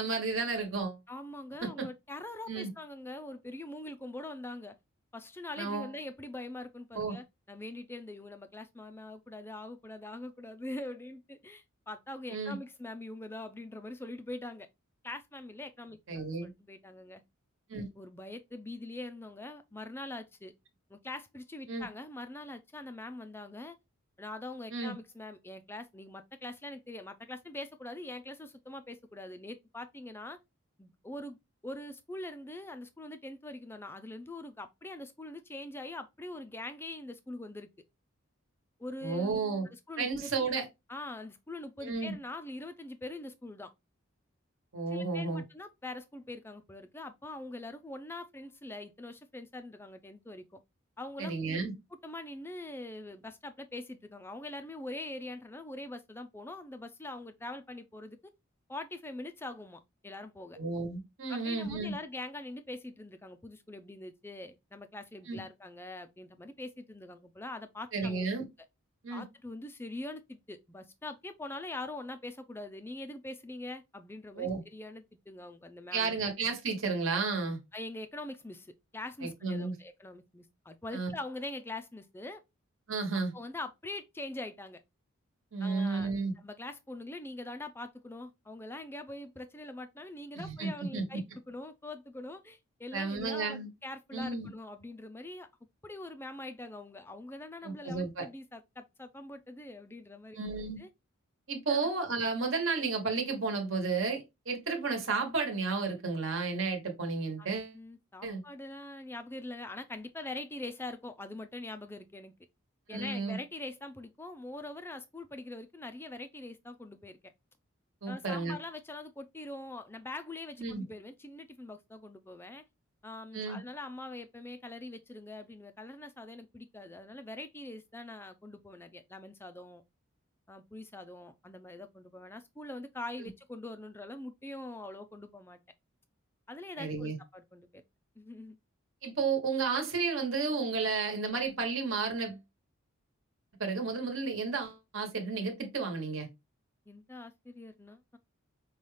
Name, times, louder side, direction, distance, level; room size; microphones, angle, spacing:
voice 1, 0.0-1.0 2.5-2.7 5.6-5.9 6.9-7.1 12.3-12.6 16.1-16.5 17.7-17.9 21.7-21.8 24.7-24.9 39.0-39.7 40.0-40.7 41.8-42.1 44.7-45.4 51.2-51.7 60.6-61.9 65.3-65.4 67.9-68.4 69.0-69.2 74.3-74.6 75.9-77.6 79.2-79.7 80.9-81.1 82.9-83.3 85.5-86.3 90.3-91.0 92.9-93.7 94.1-94.5 97.6-98.2 100.3-100.8 101.5-107.8 108.2-108.4 112.9-113.4 118.0-118.5 120.6-120.8 123.3-123.6 136.8-137.2 139.0-142.4 143.6-146.3, right 4 dB, 65° right, 1.2 m, -32 dB
voice 2, 1.1-4.7 5.1-14.7 15.0-17.2 18.0-20.5 20.9-23.8 24.2-30.4 30.8-31.4 31.6-37.7 38.8-39.4 39.7-40.3 40.9-43.7 44.9-50.6 51.0-51.6 52.0-58.3 58.7-60.6 61.3-68.3 69.1-76.2 77.7-82.4 83.3-84.8 85.6-95.5 95.8-100.4 100.8-100.9 101.7-101.9 107.4-112.3 112.9-117.2 118.1-122.6 123.0-129.8 130.5-135.6 136.5-137.8 138.2-138.6 146.9-148.2, left 2 dB, 10° left, 0.4 m, -43 dB
5.4 x 2.3 x 3.2 m
head